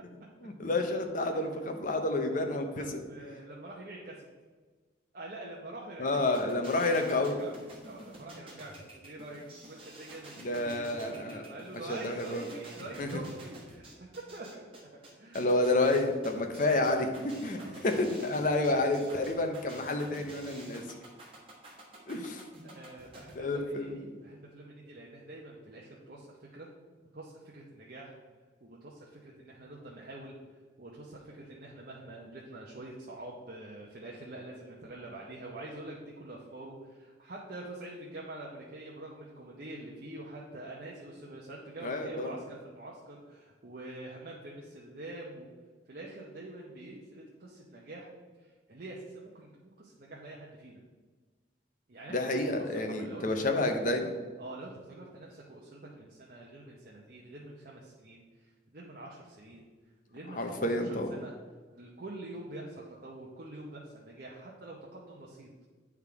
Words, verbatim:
لا شد عضله فقط العضله بيبان او كسر. لما راح يبيع كسر. اه لا لما راح يرجع. اه لما راح يرجعوه. لما راح يرجع. ايه رايك؟ ده عشان ده قال له ده رايق. طب ما كفايه يا علي. انا ايوه يا علي تقريبا كان محل تاني وانا الناس. الافلام دي لانها دايما في الاخر بتوصل فكره بتوصل فكره النجاح وبتوصل فكره ان احنا نفضل نحاول وتوصل فكره ان احنا مهما قابلتنا شويه صعاب في الاخر لا لازم نتغلب عليها. وعايز اقول لك دي كل افكاره حتى في صعيد في الجامعه الامريكيه برغم الكوميديا اللي فيه وحتى انا اسف صعيد في الجامعه الامريكيه ومعسكر في المعسكر وهمام في امستردام في الاخر دايما بيسرد قصه نجاح اللي هي اساسا ممكن تكون قصه نجاح لاي حد فينا. يعني ده حقيقه يعني تبقى شبهك دايما. اه لو انت افتكرت نفسك واسرتك من سنه غير من سنتين غير من خمس سنين غير من عشر سنين غير من حرفيا طبعا كل يوم بيحصل تطور كل يوم بيحصل نجاح حتى لو تقدم بسيط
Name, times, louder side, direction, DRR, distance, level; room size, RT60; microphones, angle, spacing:
voice 1, 0.4-2.8 6.0-7.4 10.4-11.4 11.9-12.4 13.0-13.2 15.3-20.8 22.1-22.4 23.4-24.0 41.8-42.3 52.1-54.1 60.4-61.1, left 2 dB, 45° left, 5 dB, 0.7 m, -29 dB
voice 2, 2.7-4.3 5.1-6.5 6.8-7.5 7.8-14.9 15.2-15.7 17.6-18.3 18.7-18.8 22.6-26.7 27.1-28.2 28.6-30.3 30.8-45.5 45.9-48.1 48.4-50.8 51.9-53.3 53.6-53.9 54.4-59.7 60.1-61.3 61.7-65.5, right 2 dB, 50° right, -4 dB, 0.8 m, -46 dB
sound 1, 6.3-23.3, right 1 dB, 30° right, 1.4 m, -50 dB
8.7 x 3.6 x 4.7 m, 1.4 s
head